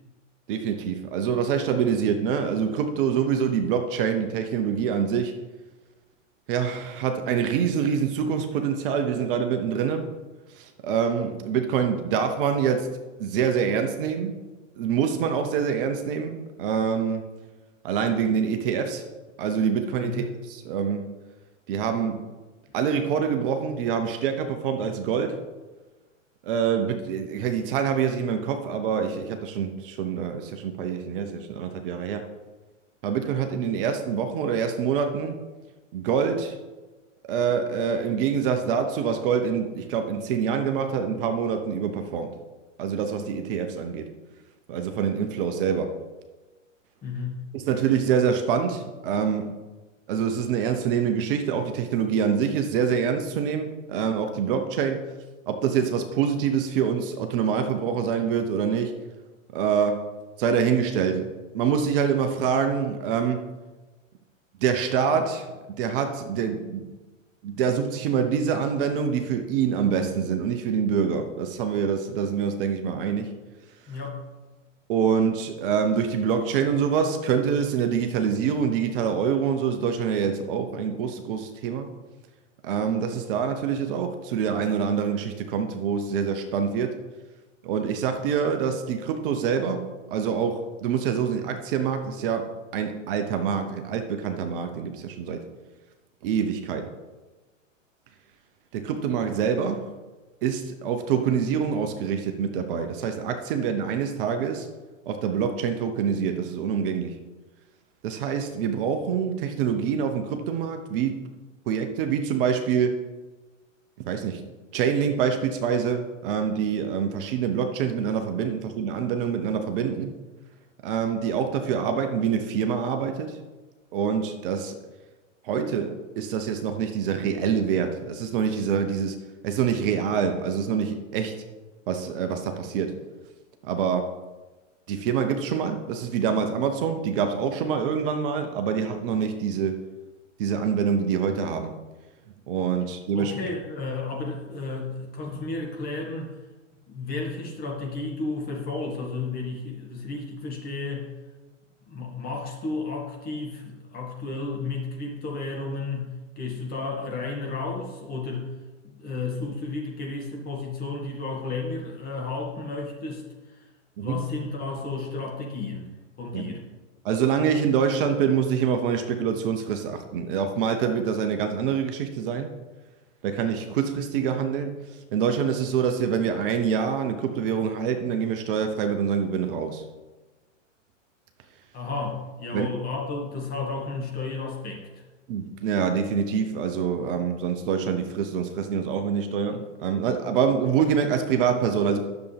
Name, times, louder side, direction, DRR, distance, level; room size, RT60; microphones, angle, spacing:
voice 1, 0.5-5.3 6.5-10.1 10.5-12.9 13.2-14.4 14.8-17.3 17.8-19.0 19.4-21.1 21.7-22.3 22.7-25.4 26.4-32.3 33.0-35.4 35.9-36.6 37.2-42.3 42.8-44.1 44.7-46.0 47.5-49.6 50.1-55.0 55.5-58.9 59.5-60.0 60.4-61.3 61.5-63.4 64.6-66.9 67.4-73.3 74.9-81.9 82.6-86.9 87.6-89.8 90.1-95.4 96.2-96.9 98.7-99.9 100.4-104.7 105.1-107.2 108.0-111.2 111.7-113.0 114.1-114.4 114.7-120.1 120.8-123.4 123.9-124.7 125.4-129.2 129.4-131.4 131.9-133.0 133.6-134.1 134.9-139.8 140.4-141.8 142.5-143.3 164.0-164.2 166.3-166.4 167.0-172.5 173.2-174.8 175.1-179.8 182.5-182.7 185.3-192.0, right 7 dB, 45° right, 6 dB, 0.8 m, -25 dB
voice 2, 20.0-20.3 47.0-47.4 73.9-74.2 143.1-146.3 146.9-151.1 151.9-158.5 158.8-163.6 164.0-165.9 166.2-166.7 181.7-185.0, left 3 dB, 25° left, 0 dB, 1.8 m, -32 dB
10.5 x 6.9 x 3.5 m, 1.2 s
hypercardioid pair, 115°, 39 cm